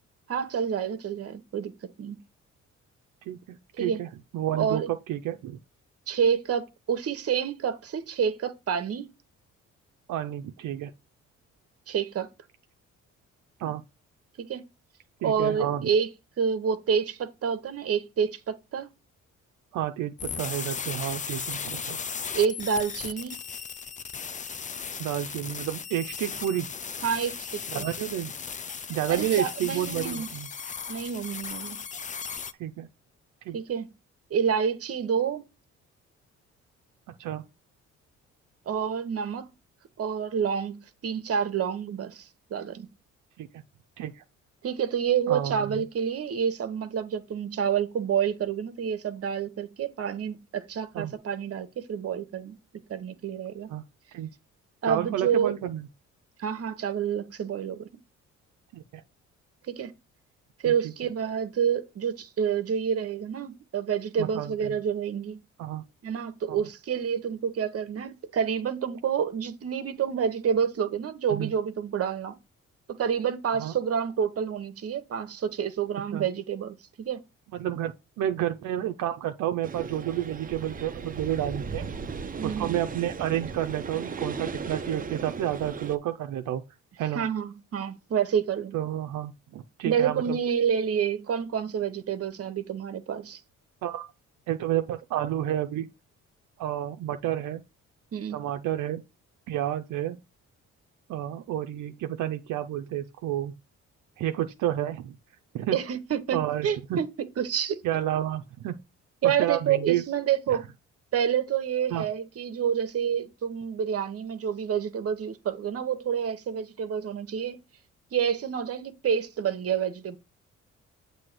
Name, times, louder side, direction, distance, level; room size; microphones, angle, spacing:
voice 1, 0.3-1.7 2.0-2.2 3.8-4.0 4.6-4.9 6.1-9.1 11.9-12.3 14.4-14.6 15.2-16.1 16.4-18.9 22.3-23.4 27.0-27.8 29.1-30.3 30.9-31.8 33.5-33.9 34.3-35.4 38.7-39.5 40.0-42.9 44.6-52.6 52.9-53.7 54.8-55.5 56.4-57.9 59.7-59.9 60.6-65.4 66.0-72.3 73.0-77.2 82.4-82.8 87.1-88.7 89.8-93.4 98.1-98.4 105.7-106.4 106.6-107.1 107.4-107.8 109.2-110.6 111.1-117.6 118.1-120.2, right 7 dB, 50° right, 1.1 m, -28 dB
voice 2, 3.3-4.1 4.3-5.6 10.1-10.9 13.6-13.8 15.2-15.9 19.7-22.0 25.0-26.7 27.7-28.3 28.9-30.5 32.6-32.9 33.5-33.6 37.2-37.4 43.4-43.6 44.0-44.2 45.3-45.8 50.9-51.1 53.7-53.8 54.1-54.3 54.9-55.8 58.7-59.0 60.7-60.8 64.2-64.7 65.6-65.8 66.5-66.6 71.3-71.5 73.6-73.7 76.1-76.3 77.6-77.9 78.2-81.8 82.4-86.6 87.0-87.2 88.7-90.4 93.8-94.1 94.5-95.9 96.6-97.6 98.3-99.0 99.5-100.2 101.1-103.5 104.2-105.1 105.5-105.8 106.3-107.0 107.8-108.8 109.2-110.0 111.9-112.1, right 12 dB, 80° right, 0.6 m, -30 dB
sound 1, 20.2-32.5, left 6 dB, 25° left, 0.5 m, -36 dB
sound 2, 79.6-86.0, right 5 dB, 30° right, 0.7 m, -36 dB
7.6 x 2.8 x 6.0 m
cardioid pair, 90°, 30 cm